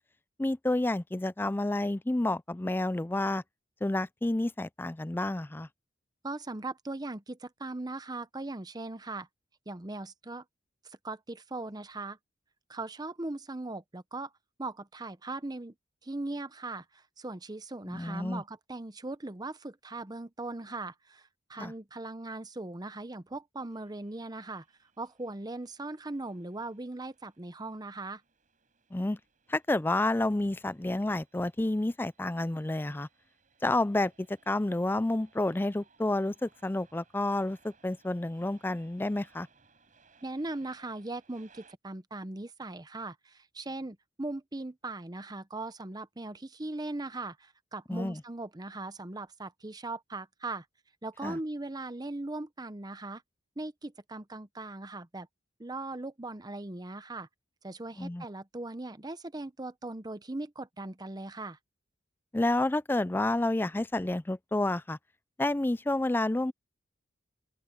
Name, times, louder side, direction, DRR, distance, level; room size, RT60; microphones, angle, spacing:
voice 1, 0.4-3.4 3.8-5.7 17.8-18.4 21.6-21.7 28.9-29.2 29.5-33.1 33.6-39.5 47.9-48.2 51.2-51.4 58.0-58.2 62.3-65.0 65.4-66.5, left 2 dB, 10° left, 0.4 m, -30 dB
voice 2, 6.2-9.3 9.7-10.4 10.8-12.2 12.7-14.3 14.6-15.7 16.0-24.6 25.0-28.2 40.2-50.6 51.0-53.2 53.6-55.3 55.6-57.3 57.6-61.6, right 2 dB, 20° right, 0.8 m, -39 dB
sound 1, 23.7-41.7, right 5 dB, 40° right, 6.6 m, -66 dB
open air
head